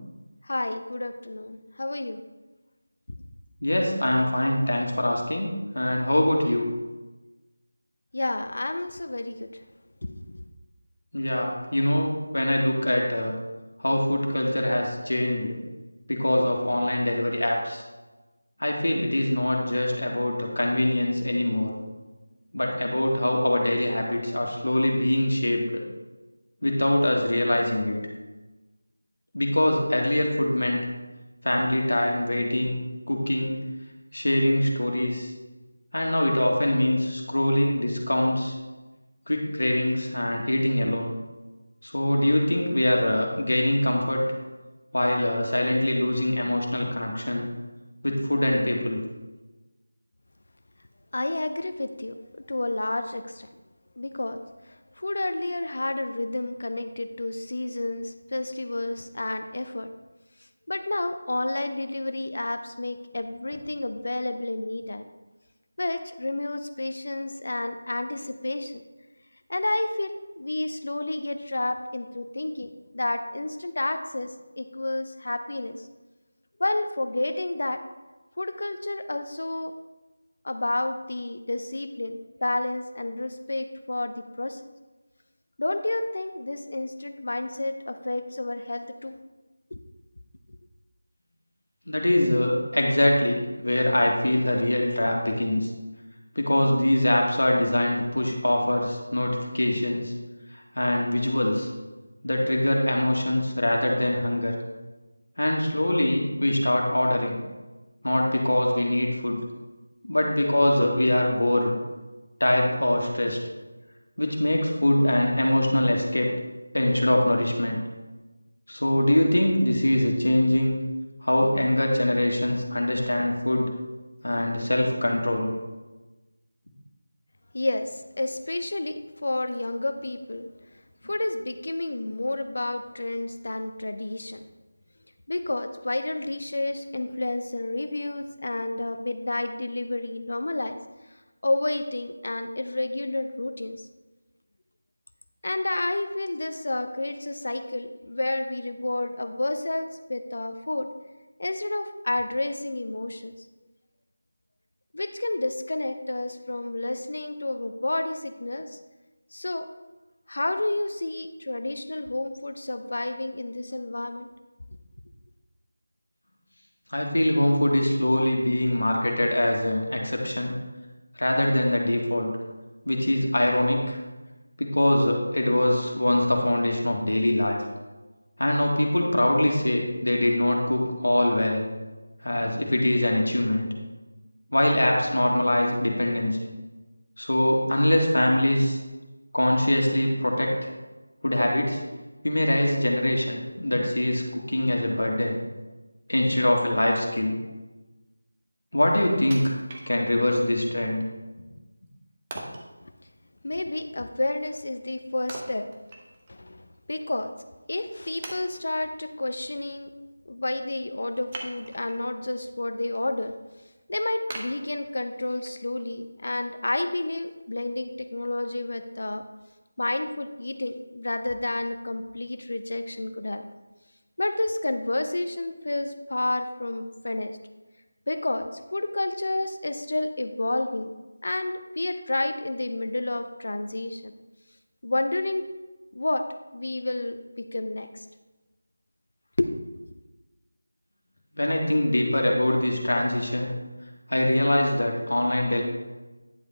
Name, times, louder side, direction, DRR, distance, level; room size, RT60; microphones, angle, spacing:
voice 1, 0.4-2.2 8.1-9.5 10.0-10.4 51.1-52.2 52.5-53.5 54.0-54.4 55.0-59.9 60.7-65.1 65.8-68.8 69.5-74.3 74.6-75.8 76.6-77.8 78.4-79.7 80.4-84.7 85.6-89.2 89.7-89.8 127.5-130.5 131.0-134.4 135.3-140.8 141.4-143.8 145.4-150.9 151.4-153.3 154.9-158.8 159.3-159.7 160.3-164.3 203.4-205.7 206.3-207.3 207.7-209.9 210.3-213.3 213.9-219.2 219.8-223.4 224.2-227.3 228.1-230.9 231.2-234.1 234.8-235.4 235.9-236.3 236.5-237.9 239.4-239.9, left 2 dB, 60° left, 8 dB, 0.7 m, -30 dB
voice 2, 3.6-6.7 11.1-13.4 13.8-15.6 16.1-17.8 18.6-21.8 22.5-25.8 26.6-28.0 29.3-30.8 31.4-33.6 34.1-35.3 35.9-38.6 39.3-41.2 41.8-44.2 44.9-47.5 48.0-49.0 91.9-95.7 96.4-100.1 100.7-101.7 102.2-104.5 105.4-107.4 108.0-109.4 110.0-111.8 112.4-113.4 114.2-116.3 116.7-117.8 118.7-120.8 121.2-123.7 124.2-125.5 166.9-170.6 171.2-172.3 172.9-174.0 174.6-177.6 178.4-181.6 182.2-183.7 184.5-186.4 187.2-188.8 189.3-190.5 191.2-191.8 192.2-195.4 196.1-197.4 198.7-199.6 199.9-201.0 241.4-243.5 244.1-245.6, left 1 dB, 80° left, 0 dB, 1.8 m, -23 dB
Wood, 199.3-200.4 200.9-201.0 202.3-202.7 205.3-206.4 206.7-206.8 207.5-207.6 208.2-208.9 211.3-212.1 212.5-213.0 213.4-213.5 214.3-215.3 215.8-215.9, right 2 dB, 25° right, 1.0 m, -41 dB
9.9 x 5.3 x 4.4 m, 1.1 s
figure-of-eight pair, 170°, 0 cm